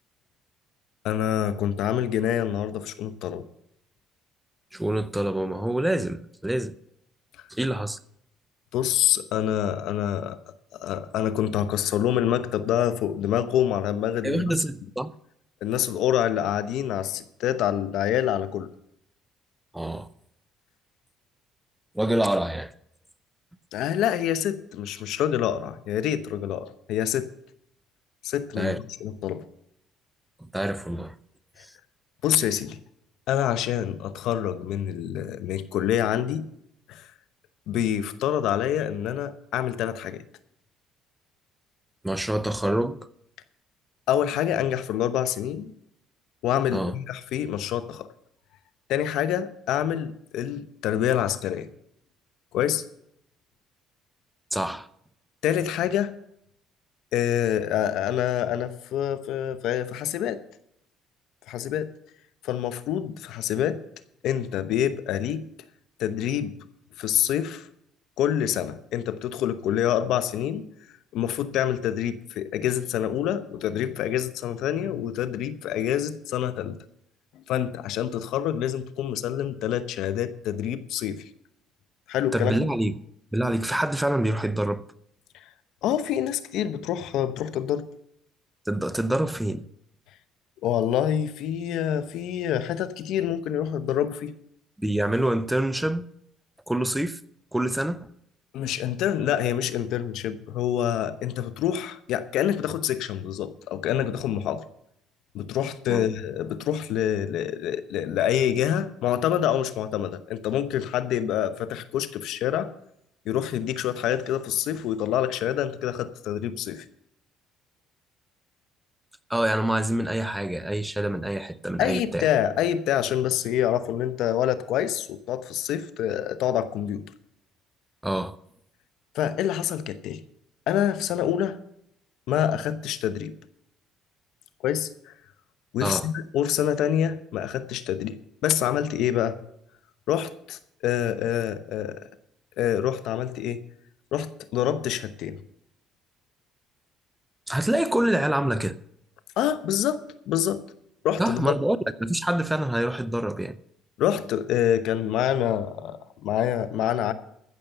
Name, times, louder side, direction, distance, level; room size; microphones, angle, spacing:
voice 1, 1.0-3.4 8.7-10.4 10.7-14.5 15.6-18.7 23.7-27.3 28.2-28.7 29.0-29.4 32.2-32.8 33.3-36.5 36.9-37.1 37.7-40.2 44.1-45.7 46.4-48.1 48.9-51.7 52.5-52.8 55.4-56.2 57.1-60.4 61.5-61.9 62.4-63.8 64.2-65.5 66.0-66.5 67.0-67.7 68.2-70.7 71.1-76.8 77.3-81.2 82.1-82.6 85.3-85.4 85.8-87.9 90.6-94.3 98.5-104.6 105.3-112.7 113.3-116.8 121.8-127.0 129.1-130.2 130.7-131.6 132.3-133.4 134.6-135.1 135.7-139.4 140.1-142.0 142.6-143.6 144.1-145.4 149.4-150.6 151.0-151.6 154.0-157.1, left 10 dB, 75° left, 0.8 m, -26 dB
voice 2, 4.7-6.7 7.5-8.0 14.2-15.1 19.7-20.1 21.9-22.7 28.6-28.8 30.5-31.1 42.0-43.0 46.7-46.9 54.5-54.9 82.3-82.9 83.3-84.8 88.7-89.7 94.8-96.0 96.7-97.2 97.5-98.1 105.9-106.1 119.3-122.3 128.0-128.4 135.8-136.1 147.5-148.8 151.2-153.6, right 1 dB, 5° right, 0.6 m, -26 dB
14.5 x 6.8 x 6.7 m
supercardioid pair, 85°, 0 cm